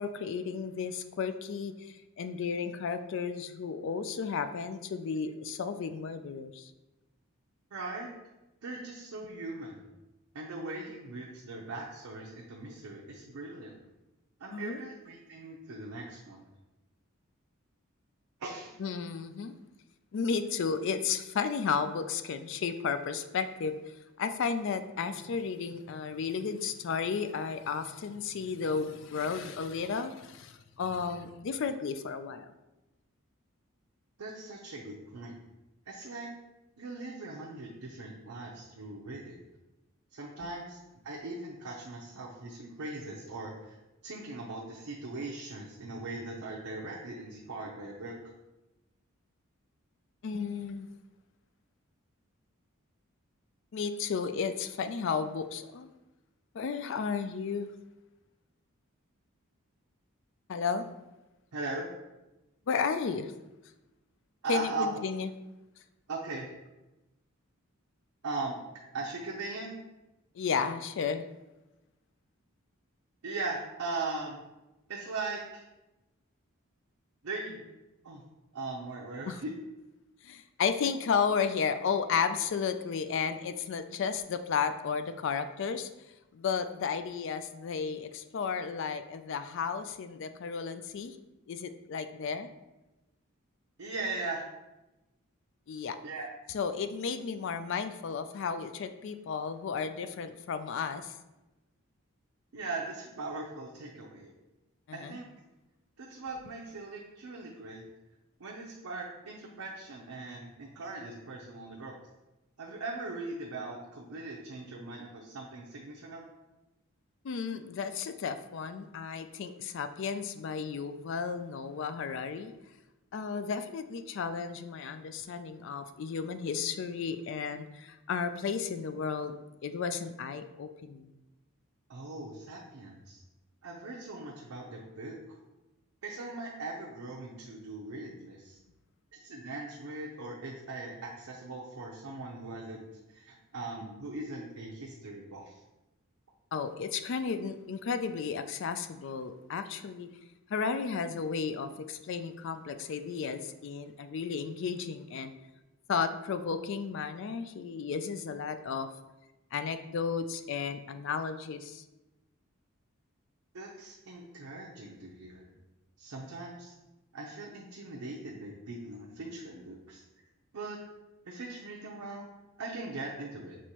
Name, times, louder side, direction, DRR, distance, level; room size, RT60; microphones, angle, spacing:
voice 1, 0.0-6.7 14.5-14.8 18.8-19.5 20.1-23.8 24.2-32.5 50.2-50.9 53.7-55.9 56.5-57.7 60.5-60.8 62.7-63.3 64.5-65.3 70.4-71.2 79.3-79.4 80.2-85.9 86.3-91.2 91.5-92.5 95.7-96.0 96.5-101.1 104.9-105.2 117.2-122.5 123.1-129.3 129.6-131.1 146.5-150.1 150.5-155.3 155.9-158.9 159.5-161.8, left 6 dB, 55° left, 10 dB, 0.3 m, -33 dB
voice 2, 7.7-8.1 8.6-9.8 10.3-13.8 14.4-16.5 18.4-18.8 34.2-35.4 35.9-36.3 36.8-39.4 40.1-43.8 44.0-48.1 61.5-61.9 64.4-65.0 66.1-66.5 68.2-68.6 68.9-69.7 73.2-74.4 74.9-75.6 77.2-77.6 78.0-78.2 78.5-79.5 93.8-94.4 96.0-96.3 102.5-104.3 104.9-105.3 106.0-107.8 108.4-112.0 112.6-116.2 131.9-133.2 133.6-135.4 136.0-138.6 139.2-142.8 143.1-145.5 163.5-165.5 166.0-166.7 167.1-170.0 170.5-170.8 171.2-172.3 172.6-173.6, right 3 dB, 85° right, -3 dB, 0.6 m, -40 dB
6.2 x 3.0 x 2.9 m, 1.0 s
head